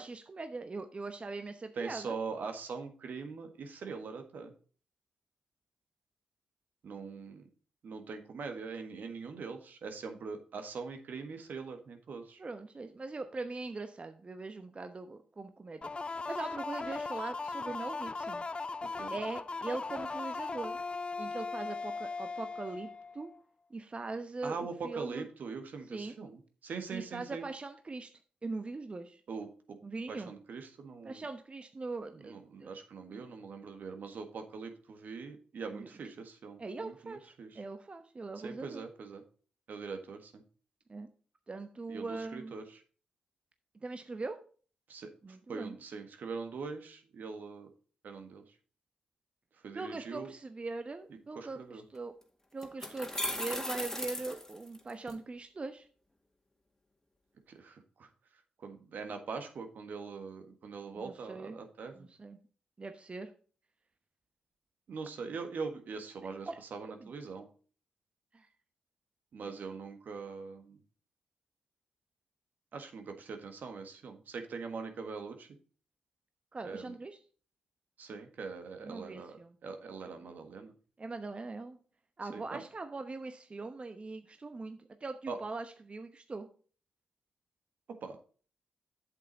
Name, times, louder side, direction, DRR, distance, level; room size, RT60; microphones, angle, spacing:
voice 1, 0.0-2.2 12.4-15.9 16.3-18.4 19.1-20.8 21.2-23.3 23.7-25.3 25.9-26.2 26.9-28.1 28.4-29.2 29.8-30.3 31.0-32.7 33.1-33.2 35.7-35.9 36.6-38.8 40.9-41.1 41.5-42.6 43.8-44.4 45.2-45.8 49.7-52.1 52.5-55.9 61.0-61.6 61.9-62.4 62.8-63.3 66.5-66.6 67.0-67.1 68.3-68.5 76.5-77.2 78.8-79.6 80.1-80.3 81.0-81.8 82.2-86.5, right 3 dB, 35° right, 8 dB, 0.9 m, -41 dB
voice 2, 1.7-4.5 6.8-7.4 7.8-12.4 19.0-19.2 24.4-27.4 29.3-29.8 30.1-31.2 32.2-37.6 38.4-39.2 39.7-40.4 41.9-42.8 44.9-47.7 48.0-48.4 49.6-50.3 51.3-51.8 57.5-58.1 58.6-62.1 64.9-67.5 69.3-70.8 72.7-75.5 76.6-76.9 78.0-79.3 79.6-80.7 82.3-82.6 85.3-85.4 88.0-88.2, right 5 dB, 65° right, 6 dB, 1.6 m, -42 dB
sound 1, 15.8-23.4, left 4 dB, 35° left, 0.5 m, -38 dB
sound 2, 52.0-52.1 52.6-55.1, left 1 dB, 15° left, 1.9 m, -37 dB
8.1 x 7.1 x 4.0 m, 0.40 s
supercardioid pair, 45°, 3 cm